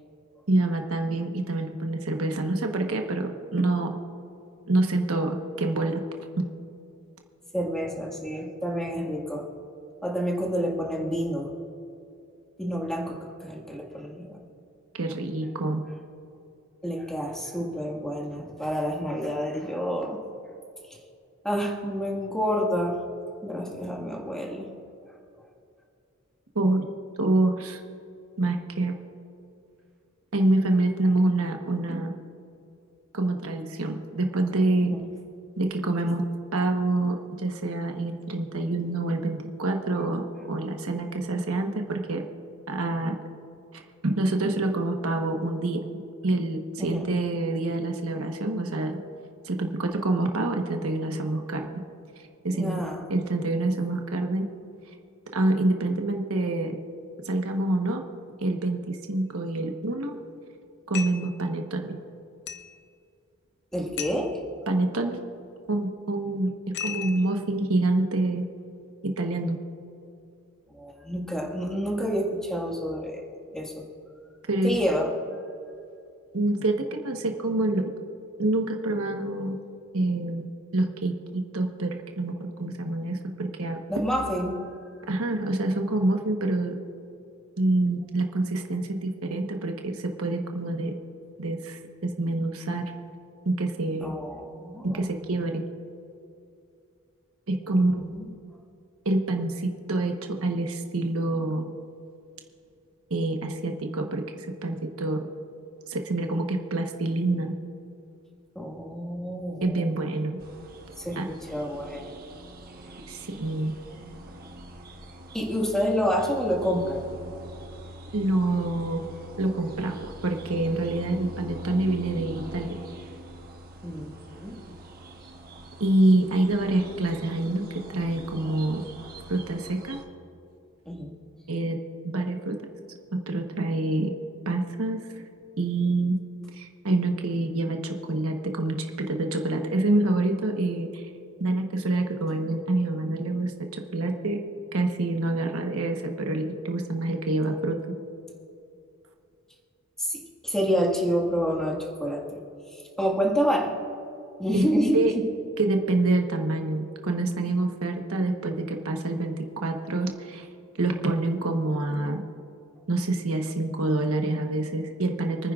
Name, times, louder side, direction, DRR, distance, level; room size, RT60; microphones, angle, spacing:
voice 1, 0.5-3.9 4.7-6.0 6.4-6.5 15.0-15.8 26.5-26.9 27.2-27.8 28.4-28.9 30.3-32.1 33.1-34.9 35.6-36.2 36.5-42.3 42.7-43.2 43.7-49.0 49.4-51.8 52.4-52.8 53.1-54.5 55.3-56.8 57.2-58.0 58.4-60.1 60.9-62.0 64.7-65.2 65.7-66.5 66.8-68.4 69.2-69.6 74.5-74.8 76.3-77.8 78.4-79.6 79.9-80.5 80.7-83.8 85.1-86.8 87.6-90.9 91.4-92.9 93.4-94.1 94.8-95.6 97.5-98.2 99.0-101.7 103.1-105.2 105.9-107.5 109.6-110.4 111.2-111.3 113.1-113.7 118.1-119.0 119.4-122.8 125.8-128.8 129.3-130.0 131.5-131.8 132.0-132.6 133.3-134.1 134.5-135.0 135.6-136.2 136.6-141.0 141.4-144.4 144.7-147.8 154.5-154.7 154.9-155.1 155.6-160.5 160.8-162.2 162.9-165.5, right 2 dB, 75° right, 3 dB, 1.2 m, -26 dB
voice 2, 7.5-9.5 10.0-11.5 12.6-14.4 16.8-20.2 21.4-23.0 23.4-24.7 34.9-35.0 46.8-47.1 52.5-53.0 63.7-64.4 70.7-73.8 74.6-75.1 83.9-84.7 94.0-95.1 97.7-98.3 108.6-109.8 111.0-112.1 115.3-117.0 123.8-124.6 130.9-131.1 150.0-152.4 152.7-153.8 154.4-155.1, equal, 5° left, -1 dB, 1.8 m, -28 dB
sound 1, 60.9-61.4 62.5-62.8 64.0-64.3 66.7-67.4, left 8 dB, 50° left, 0.7 m, -35 dB
sound 2, 110.4-130.0, right 1 dB, 45° right, 1.2 m, -43 dB
28.5 x 9.8 x 2.5 m, 2.5 s
head